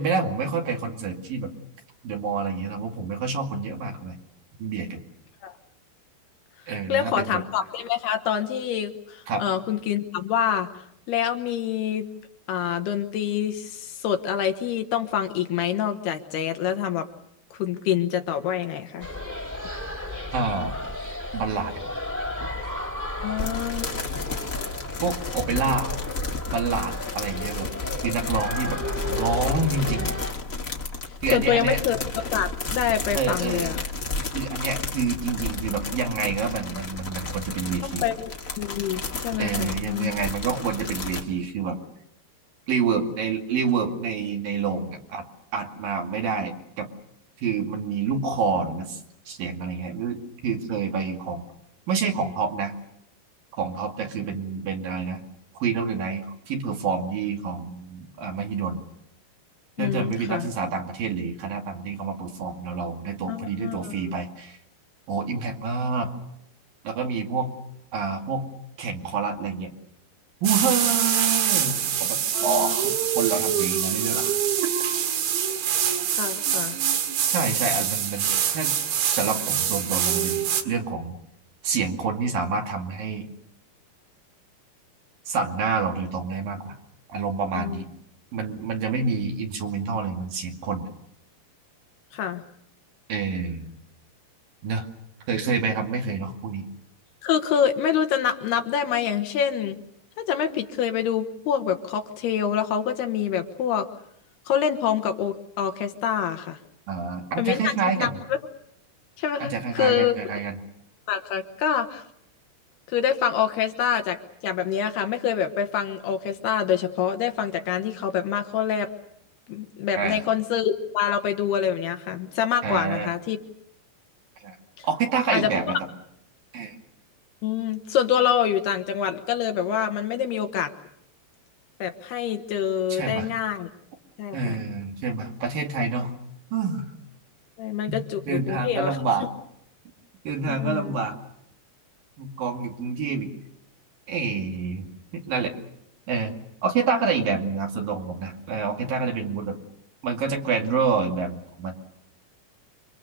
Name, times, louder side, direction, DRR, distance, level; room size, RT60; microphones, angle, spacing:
voice 1, 0.0-1.5 2.0-4.2 4.6-5.0 6.7-7.4 9.3-9.4 20.3-20.8 21.3-21.7 22.4-22.5 25.0-25.9 26.5-28.8 29.1-30.2 31.2-31.8 33.1-33.7 34.3-38.1 39.4-41.8 42.7-45.3 45.5-46.9 47.4-49.0 49.3-51.4 51.9-52.7 53.6-55.2 55.6-58.8 59.8-64.6 65.1-66.1 66.8-67.6 67.9-68.5 68.8-69.7 70.4-72.2 72.4-74.7 77.3-78.8 79.1-81.2 81.6-83.3 85.3-86.8 87.1-87.9 88.3-90.9 93.1-93.7 94.6-94.9 95.3-96.7 106.9-108.2 109.4-110.6 120.0-120.2 122.6-123.1 124.4-124.6 124.8-125.8 126.5-126.8 132.9-133.3 134.3-136.1 136.5-136.9 137.9-138.0 138.3-139.3 140.2-141.2 142.2-143.3 144.1-144.9 145.1-145.5 146.1-146.4 146.6-149.6 150.0-151.7, right 5 dB, 55° right, 3 dB, 3.9 m, -27 dB
voice 2, 6.9-10.7 11.1-12.1 12.5-17.1 17.5-19.1 23.2-23.9 31.3-33.8 37.8-40.1 59.8-60.5 63.3-64.1 72.3-72.7 76.1-76.8 87.6-87.8 92.1-92.4 97.2-99.8 100.2-103.9 104.5-106.6 107.4-108.1 109.2-110.2 111.1-112.0 112.9-118.9 119.5-123.4 125.3-125.5 127.4-130.7 131.8-133.7 134.2-134.6 137.6-139.0 140.5-141.0, left 9 dB, 75° left, 8 dB, 3.0 m, -26 dB
sound 1, 19.0-30.3, left 1 dB, 5° right, 2.5 m, -33 dB
sound 2, 23.4-41.2, left 3 dB, 45° left, 1.0 m, -32 dB
sound 3, 70.4-80.6, right 9 dB, 85° right, 4.3 m, -25 dB
29.0 x 24.5 x 6.8 m, 0.75 s
omnidirectional pair, 5.1 m